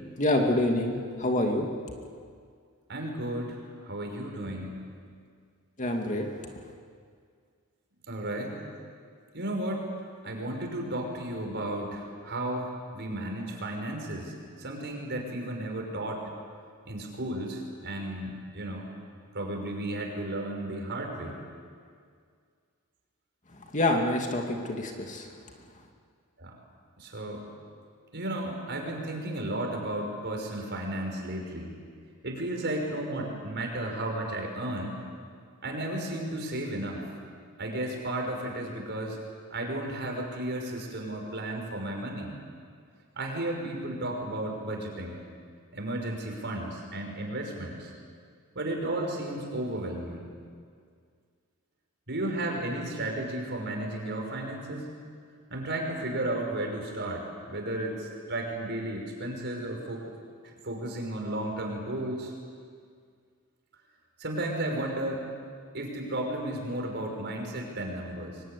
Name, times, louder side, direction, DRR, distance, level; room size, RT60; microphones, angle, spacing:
voice 1, 0.2-1.7 5.8-6.3 23.7-25.3, left 1 dB, 35° left, 2 dB, 2.5 m, -26 dB
voice 2, 2.9-4.8 8.1-8.6 9.3-9.9 10.2-14.3 14.6-16.2 16.9-18.9 19.3-21.3 26.4-26.5 27.0-27.4 28.1-31.7 32.2-35.0 35.6-37.0 37.6-39.2 39.5-42.3 43.2-45.2 45.7-47.9 48.6-50.2 52.1-54.9 55.5-60.0 60.4-62.3 64.2-65.2 65.7-68.4, right 1 dB, 50° right, 2 dB, 5.7 m, -33 dB
24.5 x 23.5 x 10.0 m, 2.1 s
head